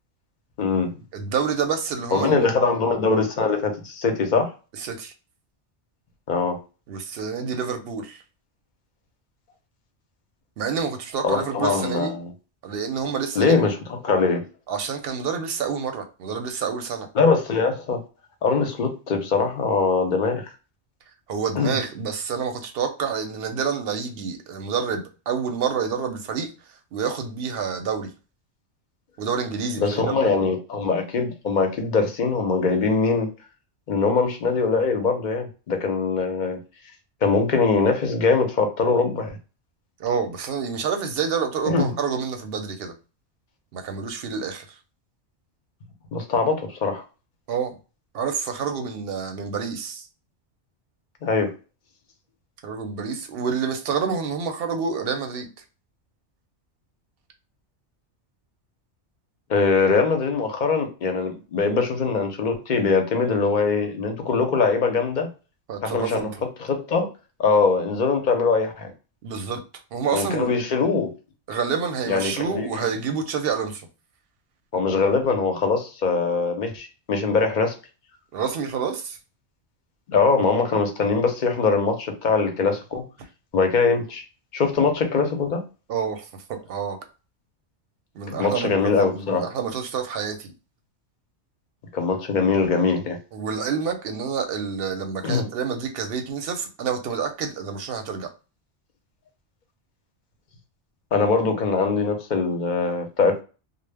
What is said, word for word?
امم. الدوري ده بس اللي هو هو مين اللي خد عندهم الدوري السنة اللي فاتت؟ السيتي صح؟ السيتي، اه. والسنه دي ليفربول، مع اني ما كنتش متوقع خلاص ليفربول طبعا. السنه دي، لان هم لسه ليه جايبين، مش متوقع ليه؟ عشان كان مدرب لسه اول مره، مدرب لسه اول سنه. لا بس يا اسطى، أرن سلوت بصراحة دماغ. هو دماغ، بس انا ما كنتش متوقع ان نادرا ما يجي مدرب اول مره يدرب الفريق وياخد بيها دوري، ودوري انجليزي مش بس اي هم دوري. يعني هم أكيد هم أكيد دارسين هم جايبين مين. إن هم مش نادي قليل برضه يعني، ده كان كان ممكن ينافس جامد في أبطال أوروبا يعني. اه بس انا مش عارف ازاي دوري ابطال اوروبا خرجوا منه في البدري كده، ما كملوش فيه للاخر. بستعبطه بصراحة. اه عارف، خرجوا من من باريس، أيوه. خرجوا من باريس، واللي مستغربه ان هم خرجوا ريال مدريد. آه، ريال مدريد مؤخرا يعني بقيت بشوف ان انشيلوتي بيعتمد اللي هو ايه، ان انتوا كلكم لعيبه جامده، فاحنا مش فتصرفوا انتوا، هنحط خطه. اه انزلوا انتوا اعملوا اي حاجه. بالظبط هم يعني كانوا اصلا بيشيلوه. غالبا يعني هيمشوه كان بيش وهيجيبوا تشافي الونسو. هو مش غالبا، هو خلاص آه، مشي مش امبارح رسمي. رسمي خلاص. اه ما هم كانوا مستنيين بس يحضر الماتش بتاع الكلاسيكو وبعد كده يمشي. شفت ماتش الكلاسيكو ده؟ اه اه، من كان احلى ماتش جميل قوي من بصراحه. احلى ماتشات شفتها في حياتي. كان ماتش جميل جميل يعني. ولعلمك ان انا ال- لما كانت ريال مدريد كسبانه اتنين صفر انا كنت متاكد ان برشلونه هترجع. انا برضو كان عندي نفس التأكد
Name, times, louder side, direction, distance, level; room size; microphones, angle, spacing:
voice 1, 0.6-0.9 2.1-4.5 6.3-6.6 11.2-12.3 13.4-14.5 17.1-18.0 18.4-20.5 21.6-21.8 29.8-33.3 33.9-36.6 37.2-39.4 41.7-41.9 46.1-47.0 51.2-51.5 59.5-65.3 65.8-66.3 66.7-67.1 67.4-68.9 70.1-71.1 72.1-72.7 74.7-77.8 80.1-83.0 83.5-84.2 84.5-85.6 88.3-89.5 91.9-93.2 95.2-95.5 101.1-103.4, left 4 dB, 50° left, 0.6 m, -22 dB
voice 2, 1.1-2.6 4.8-5.1 6.9-8.2 10.6-12.2 12.6-13.7 14.7-17.1 21.3-28.1 29.2-30.3 40.0-42.9 43.7-44.8 47.5-47.8 48.1-50.1 52.6-55.5 65.7-66.3 69.2-69.6 69.9-70.5 71.5-73.9 78.3-79.2 85.9-87.0 88.1-88.7 89.0-90.5 93.3-98.3, right 6 dB, 60° right, 0.7 m, -28 dB
2.1 x 2.0 x 3.3 m
omnidirectional pair, 1.2 m